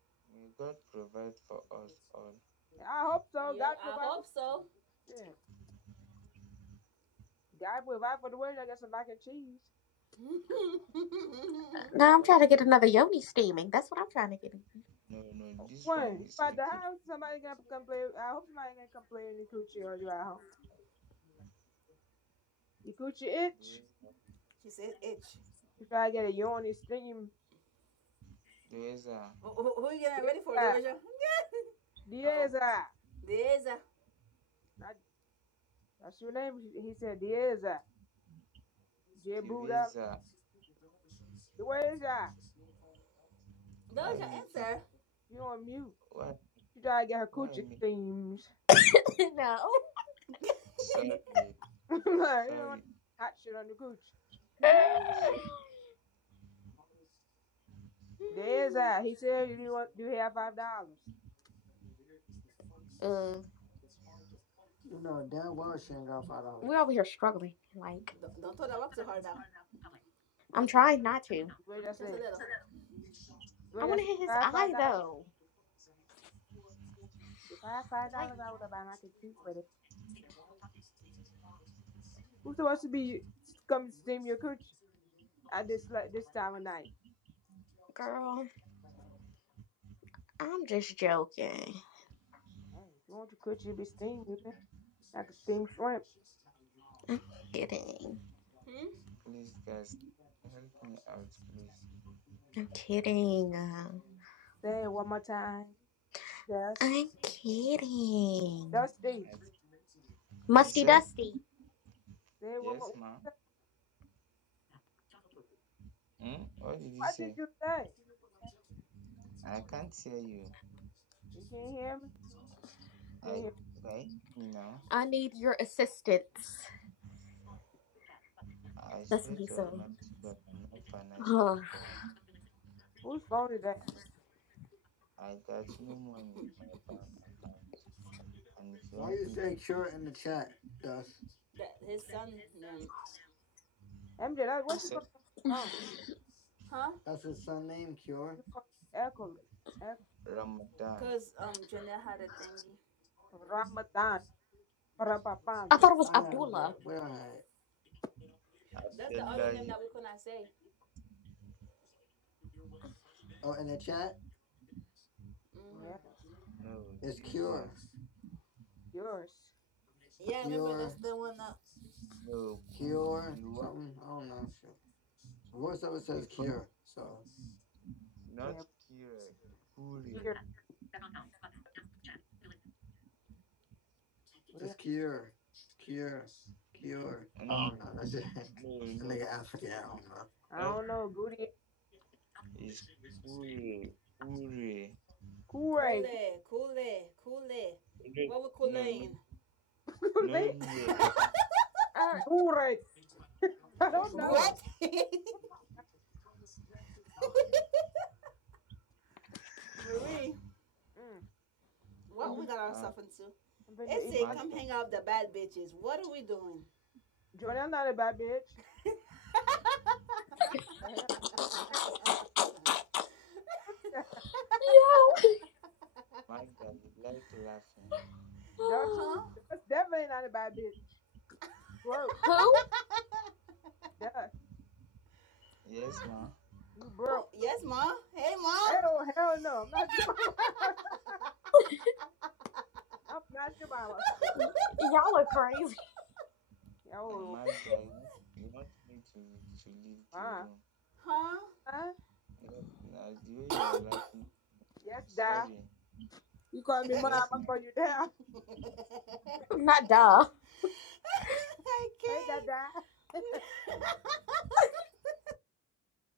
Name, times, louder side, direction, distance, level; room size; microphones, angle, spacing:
voice 1, 0.3-2.4 5.5-6.8 12.2-12.3 15.1-16.6 21.4-21.5 23.6-24.1 25.3-25.4 28.2-28.4 28.7-29.6 37.0-37.2 38.3-38.4 39.4-40.2 41.2-41.6 42.2-42.3 43.4-44.7 45.8-45.9 46.1-46.4 47.3-47.8 50.8-51.5 52.5-52.9 55.3-55.4 56.3-56.7 57.7-58.2 61.1-61.2 61.8-61.9 62.3-63.7 64.0-64.4 65.7-65.8 66.2-66.3 67.9-68.6 69.1-69.4 69.7-69.8 71.3-71.5 72.7-74.0 76.5-77.4 77.6-77.7 78.0-78.7 79.9-80.3 81.1-82.6 83.2-83.3 85.2-85.3 86.8-87.1 87.5-87.6 88.7-89.3 89.8-89.9 92.5-92.8 93.6-94.9 97.1-98.4 98.7-100.1 100.4-102.2 102.6-103.5 104.0-104.3 104.7-104.9 108.2-108.7 109.0-109.4 110.3-111.3 111.6-111.7 112.1-112.2 112.6-113.3 114.0-114.1 115.8-115.9 116.2-117.3 118.4-118.5 118.9-120.9 121.2-124.9 126.7-127.6 128.4-132.8 133.3-133.4 133.8-134.0 135.2-139.6 140.7-140.8 141.8-142.3 142.8-142.9 143.8-144.2 144.7-145.0 146.6-146.8 147.3-147.5 149.2-149.3 150.2-151.1 151.4-152.3 153.6-153.8 158.2-158.3 158.7-159.7 161.1-161.5 162.6-162.9 163.2-163.4 163.7-163.8 164.7-164.8 165.2-165.3 165.8-165.9 166.3-167.7 167.9-168.9 171.4-173.7 174.4-174.5 175.2-175.6 176.1-176.5 177.0-178.6 178.9-180.3 181.0-181.2 181.5-182.5 183.3-183.4 186.8-189.2 190.6-191.0 191.4-191.5 192.4-195.0 195.2-195.7 198.0-198.3 198.6-199.2 200.2-201.1 206.3-206.7 209.8-210.5 211.9-212.1 212.7-212.9 214.1-214.7 217.4-217.6 226.3-228.7 229.2-229.4 231.7-231.8 234.8-234.9 235.6-237.0 237.6-237.7 246.6-246.8 247.0-250.6 251.7-251.8 252.3-254.2 254.9-255.7 255.9-256.1 257.0-257.5 258.6-258.8 259.5-259.6 263.7-263.9, right 9 dB, 55° right, 0.7 m, -47 dB
voice 2, 2.8-4.1 5.1-5.3 7.6-9.6 15.6-20.4 22.8-23.8 25.9-27.3 30.2-30.8 32.1-32.9 34.8-34.9 36.0-37.8 39.2-39.9 41.6-42.3 45.3-45.9 46.8-48.5 51.9-52.8 53.2-54.0 58.3-60.9 71.7-72.2 73.7-74.0 74.3-74.9 77.6-79.0 79.2-79.6 82.4-83.2 83.7-84.6 85.5-86.9 92.7-94.5 95.1-96.0 104.6-105.7 106.5-106.8 108.7-109.3 112.4-112.9 117.0-117.9 118.4-118.5 121.3-122.1 123.2-123.5 133.0-133.8 144.2-144.8 145.5-145.7 148.9-149.4 149.8-150.0 153.3-154.2 155.0-155.7 165.7-166.0 168.9-169.3 178.4-178.6 180.2-180.3 184.5-184.7 190.5-191.5 195.5-196.1 199.9-200.5 202.3-202.8 203.4-204.4 211.0-211.2 212.2-212.3 213.7-214.1 217.3-218.4 220.8-221.1 221.7-221.8 223.9-224.0 228.6-228.9 229.5-230.7 231.8-232.1 234.0-234.3 236.8-237.2 238.6-239.9 240.2-241.2 243.1-244.0 246.9-247.4 250.1-250.5 251.7-251.9 254.8-255.5 256.5-258.1 262.1-262.8 263.1-263.4, left 2 dB, 15° left, 0.5 m, -36 dB
voice 3, 3.5-4.7 10.2-12.0 24.8-25.4 29.4-31.7 32.2-32.5 33.2-33.8 43.9-44.8 50.4-50.5 50.9-51.2 54.6-55.5 68.1-69.4 69.8-70.1 72.0-72.4 98.7-99.0 136.3-136.4 136.9-137.0 141.5-142.9 146.7-147.0 151.0-152.8 159.0-160.5 165.5-166.0 170.2-171.6 195.8-197.7 198.3-199.1 200.7-202.3 204.2-205.3 206.8-208.1 209.8-210.4 212.1-213.3 213.8-216.6 218.8-220.5 221.5-221.6 222.0-222.1 222.5-222.7 223.1-223.9 224.3-224.6 226.1-226.2 227.8-227.9 228.4-228.5 228.8-229.3 231.4-233.3 235.8-236.3 237.1-238.9 239.7-240.7 241.2-241.3 242.5-242.6 243.1-243.2 243.8-245.6 246.2-246.3 247.9-248.2 251.0-251.5 253.5-254.1 256.9-257.2 258.5-258.6 258.9-259.4 260.7-262.5 263.1-264.8, right 9 dB, 85° right, 0.9 m, -36 dB
voice 4, 11.9-14.4 48.7-49.9 54.6-55.6 58.2-58.9 63.0-63.4 66.6-68.0 70.5-71.5 73.8-75.2 78.2-78.3 88.0-88.5 90.4-91.8 97.1-97.2 97.5-98.2 102.6-104.0 106.1-106.4 106.8-108.8 110.5-111.3 124.9-126.7 129.1-129.8 131.2-132.0 142.9-143.1 145.4-146.1 155.7-156.7 202.0-202.2 204.3-204.5 209.6-210.2 212.2-212.5 220.4-220.5 221.1-223.1 224.6-225.4 227.9-228.0 228.6-229.2 232.3-232.6 241.5-241.8 244.8-245.7 247.5-247.8 252.6-252.7 259.5-260.3 261.3-261.4 264.6-264.7, left 10 dB, 90° left, 0.5 m, -27 dB
voice 5, 40.8-41.5 42.8-43.3 56.8-57.0 58.3-58.4 62.1-62.2 62.7-63.4 64.1-64.2 64.8-66.8 69.3-69.6 70.7-70.8 71.5-71.6 72.4-72.6 73.1-73.4 73.7-73.8 76.5-76.7 77.0-77.1 78.3-78.4 79.1-79.5 80.1-80.6 81.4-81.6 82.0-82.4 85.1-85.5 87.8-87.9 88.8-89.2 95.0-95.5 96.8-97.0 98.5-98.6 100.7-100.9 102.4-102.5 104.0-104.1 107.5-107.6 108.6-108.7 109.7-110.1 112.9-113.0 114.7-114.8 115.1-115.2 118.5-118.6 121.4-121.5 122.3-122.8 127.5-127.6 128.1-128.2 129.6-129.7 131.1-131.3 133.0-133.2 138.1-141.2 142.1-142.8 143.1-143.3 147.1-148.4 152.1-152.2 153.2-153.6 156.0-157.4 160.6-160.7 162.5-162.8 163.1-164.1 165.7-165.9 166.2-166.4 167.0-167.8 170.0-170.1 170.3-171.0 171.9-172.2 172.7-174.5 175.2-175.3 175.5-176.6 177.0-177.5 179.2-179.3 180.2-180.3 180.9-181.3 182.0-182.5 184.6-186.5 186.8-188.5 188.9-190.3 190.8-190.9 192.7-193.6 206.3-207.3, left 5 dB, 45° left, 1.0 m, -43 dB
3.3 x 2.5 x 2.5 m
cardioid pair, 90°, 30 cm